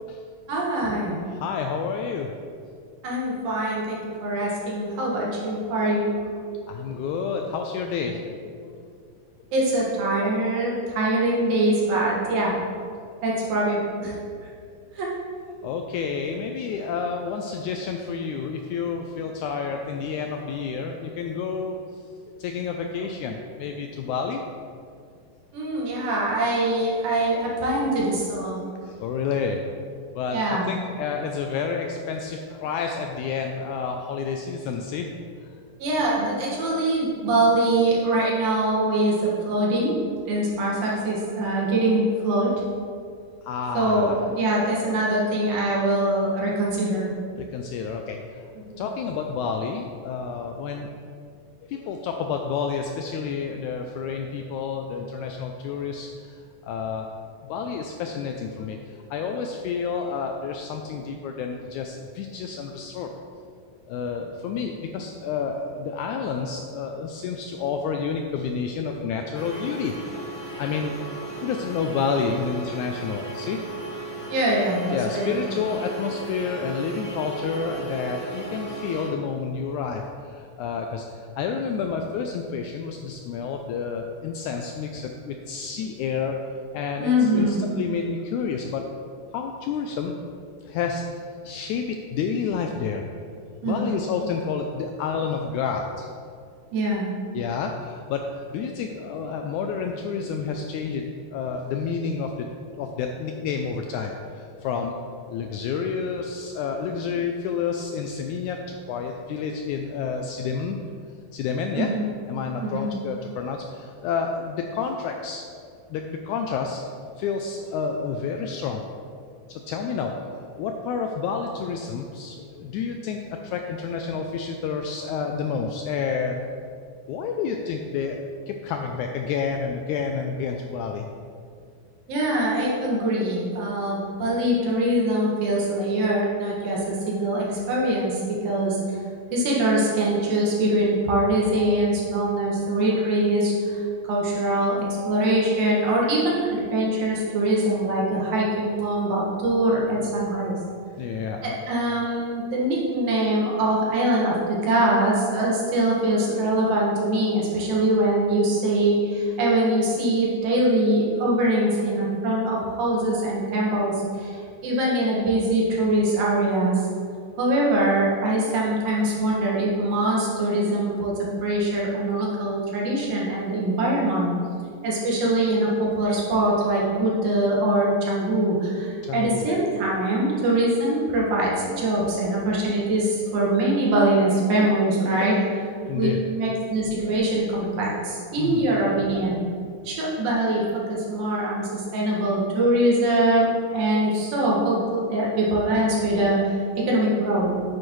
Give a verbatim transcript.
Hi, Hi, how are you? I'm fine. Thank you for asking. How about you? How are you? I'm good. How's your day? It's a tired, tiring days, but yeah, that's probably Okay, maybe uh, one suggestion for you. If you feel tired in the end of the year, you can go taking a vacation, maybe to Bali. mm, yeah. I I I plan to do so. Oh, really? But I Yeah, think uh, it's a very expensive price at the end uh, holiday season. See? yeah. But actually, Bali right now is flooding. Denpasar is uh, getting flood. So Ah, yeah, that's another thing I will reconsider. reconsider. Okay. Talking about Bali, uh, when people talk about Bali, especially the foreign people, the international tourists, uh, Bali is fascinating for me. I always feel uh, there's something deeper than just beaches and resort. Uh, for me, because uh, the islands uh, seems to offer a unique combination of natural beauty. I mean, who doesn't know Bali in the international? See? Yeah, yeah, that's Yeah, very true. spiritual atmosphere and living culture that you can feel the moment you arrive. Because I remember my first impression was the smell of the incense mixed with sea air, and it Mm-hmm. instantly made me curious about how tourism has shaped daily life there. Bali is Mm-hmm. often called the island of God. Yeah. Yeah, but do you think uh, modern tourism has changed uh, the meaning of the of that nickname over time, from luxurious uh, luxury villas in Seminyak to quiet village in uh, Sidemen, Sidemen? Yeah, Mm-hmm. am I not wrong Mm-hmm. to, uh, to pronounce? Uh, the contracts, the, the contrast feels uh, very strong. So tell me now, what part of Bali tourism do you think attract international visitors uh, the most, and why do you think they keep coming back again and again and again to Bali? Yeah, I agree. Uh, Bali tourism feels layered, not just a single experience, because visitors can choose between party scenes, wellness retreats, cultural exploration, or even adventurous tourism like a hiking Lombok tour at sunrise. Yeah. Uh, Um, the nickname of Island of the Gods uh, still feels relevant to me, especially when you say and when you see daily offerings in front of houses and temples, even in a busy tourist areas. However, I sometimes wonder if mass tourism puts a pressure on local tradition and the environment, especially in a popular spots like Kuta or Canggu. At the Canggu, yeah. same time, tourism provides jobs and opportunities for many Balinese families, right? Which Indeed. makes the situation complex. In your Mhm. opinion, should Bali focus more on sustainable tourism? And if so, how could that be balanced with the economic growth?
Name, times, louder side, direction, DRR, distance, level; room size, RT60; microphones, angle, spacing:
voice 1, 0.5-1.2 3.0-6.1 9.5-12.5 13.2-14.1 15.0-15.1 25.5-28.6 30.3-30.7 35.8-40.0 40.3-42.5 43.8-47.1 48.6-48.9 74.3-75.3 87.0-87.6 93.6-94.0 96.7-97.1 111.7-112.1 112.6-112.9 132.1-138.8 139.3-143.8 144.1-150.5 151.4-166.8 167.4-171.1 171.4-174.3 174.8-185.4 185.9-189.4 189.9-197.5, right 1 dB, 90° right, -4 dB, 3.5 m, -23 dB
voice 2, 1.3-2.3 4.1-4.2 5.8-6.2 6.7-8.8 13.0-13.2 15.6-21.8 22.4-24.4 28.8-29.8 30.1-35.2 35.5-35.6 43.4-44.2 47.4-48.4 48.8-51.0 51.6-57.1 57.5-63.1 63.9-70.0 70.6-71.1 71.4-73.6 74.9-86.4 86.7-88.9 89.3-90.3 90.6-93.1 93.6-96.1 97.3-101.0 101.3-102.5 102.7-105.0 105.3-110.8 111.3-111.9 112.3-115.4 115.9-116.8 117.2-118.8 119.5-126.5 127.1-131.1 151.0-151.5 152.2-152.3 179.0-179.5 185.0-186.2 188.4-188.6 195.2-195.3, left 6 dB, 85° left, 3 dB, 1.7 m, -29 dB
sound 1, 69.3-79.1, right 3 dB, 35° left, 2.9 m, -35 dB
9.3 x 8.6 x 3.1 m, 2.2 s
omnidirectional pair, 3.9 m